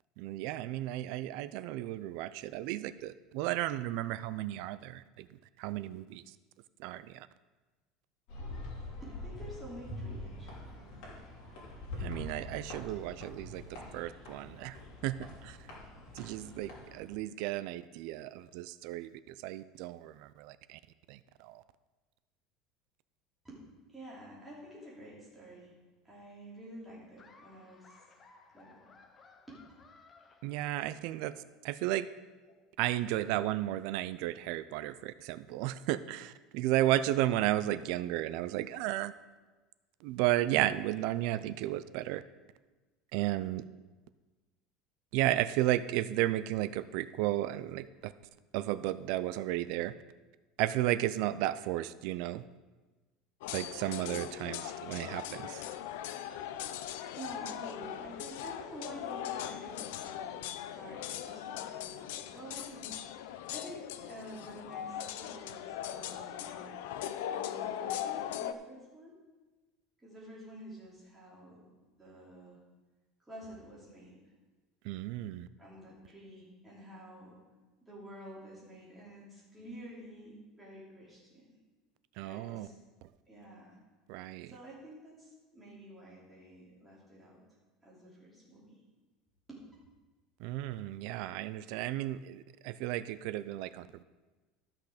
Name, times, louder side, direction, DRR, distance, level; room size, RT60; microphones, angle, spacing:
voice 1, 0.2-5.3 5.6-6.2 6.8-7.3 12.0-14.8 15.0-15.2 15.4-15.6 16.1-20.8 21.1-21.6 30.4-31.4 31.6-32.1 32.8-39.1 40.0-42.2 43.1-43.6 45.1-48.1 48.5-49.9 50.6-52.4 53.5-55.6 74.8-75.5 82.2-82.7 84.1-84.5 90.4-94.0, right 14 dB, 60° right, 14 dB, 0.4 m, -33 dB
sound 1, 8.3-16.9, left 2 dB, 60° left, 3.0 m, -44 dB
voice 2, 9.0-10.8 12.9-13.0 23.4-23.6 23.9-25.7 26.0-28.0 28.5-28.8 29.5-29.6 31.3-31.5 31.8-31.9 32.5-32.6 54.0-54.1 57.1-66.8 67.2-69.2 70.0-71.6 72.0-72.6 73.2-74.2 75.6-77.4 77.8-81.5 82.2-82.7 83.3-83.8 84.5-87.4 87.8-88.8 89.5-89.6, right 1 dB, 5° right, -7 dB, 3.0 m, -49 dB
Laughter, 27.2-31.2, left 4 dB, 20° left, 0.7 m, -60 dB
sound 2, 53.4-68.5, left 10 dB, 85° left, 0.5 m, -40 dB
13.0 x 6.0 x 5.0 m, 1.2 s
cardioid pair, 170°, 0 cm